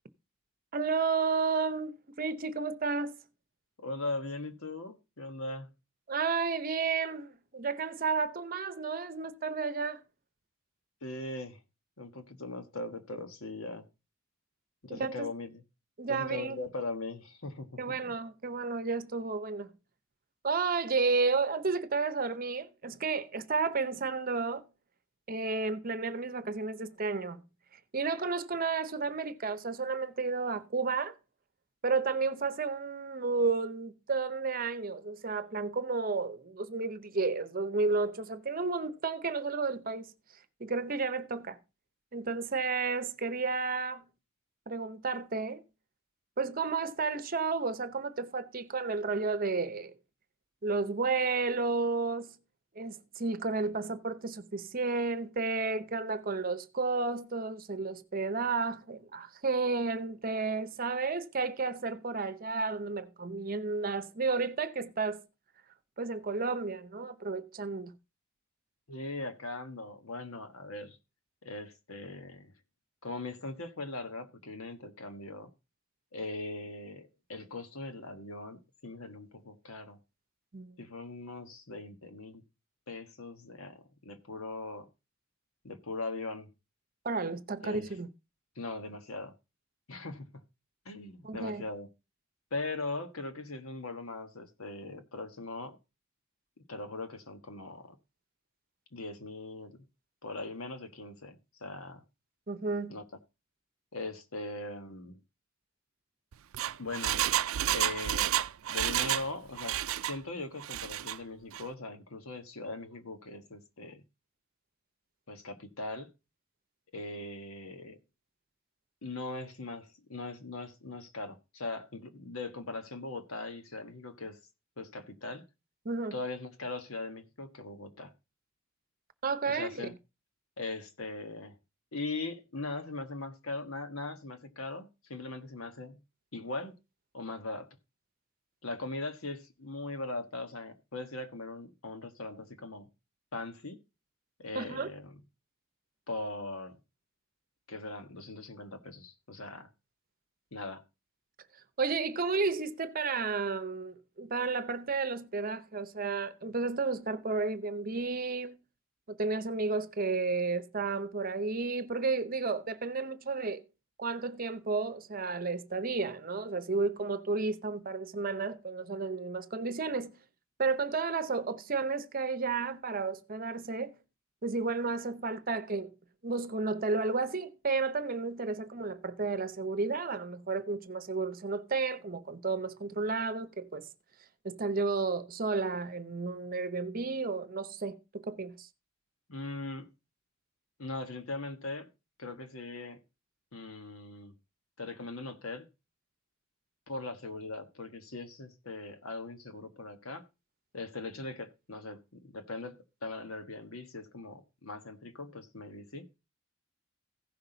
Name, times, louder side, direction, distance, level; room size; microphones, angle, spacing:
voice 1, 0.7-3.1 6.1-10.0 14.9-15.3 16.0-16.6 17.8-19.7 20.4-24.7 25.3-27.4 27.9-31.2 31.8-40.1 40.6-41.6 42.1-44.1 44.7-45.6 46.4-49.9 50.6-52.4 52.8-65.2 66.0-67.9 80.5-80.7 87.0-88.1 91.2-91.7 102.5-103.0 125.8-126.1 129.2-129.9 144.5-144.9 151.8-158.6 159.1-163.6 164.0-170.2 170.6-174.0 174.4-175.9 176.2-183.9 184.4-188.7, right 4 dB, 40° right, 0.8 m, -32 dB
voice 2, 3.8-5.7 11.0-11.6 12.0-13.9 14.8-15.6 16.1-18.1 68.9-71.0 71.4-72.5 73.0-75.5 76.1-80.0 80.8-82.4 82.9-84.9 85.6-86.5 87.6-87.9 88.6-89.3 89.9-90.4 90.8-91.9 92.5-95.8 96.7-98.0 98.9-99.8 100.2-102.0 102.9-103.0 103.9-105.2 106.8-107.2 107.7-108.3 108.7-114.0 115.3-116.1 116.9-118.0 119.0-124.4 124.8-125.4 126.1-128.1 129.5-129.9 130.6-131.5 131.9-136.0 136.3-136.7 137.1-137.7 138.6-142.9 143.3-143.8 144.4-145.2 146.1-146.8 147.7-149.7 150.5-150.8 189.3-189.9 190.8-191.9 192.2-193.0 193.5-194.3 194.8-195.7 196.9-200.2 200.7-202.7 203.0-206.1, left 2 dB, 85° left, 1.4 m, -40 dB
Engine, 106.3-109.3 109.5-110.2 110.6-111.2 111.5-111.6, right 12 dB, 80° right, 0.4 m, -30 dB
15.5 x 5.9 x 4.0 m
head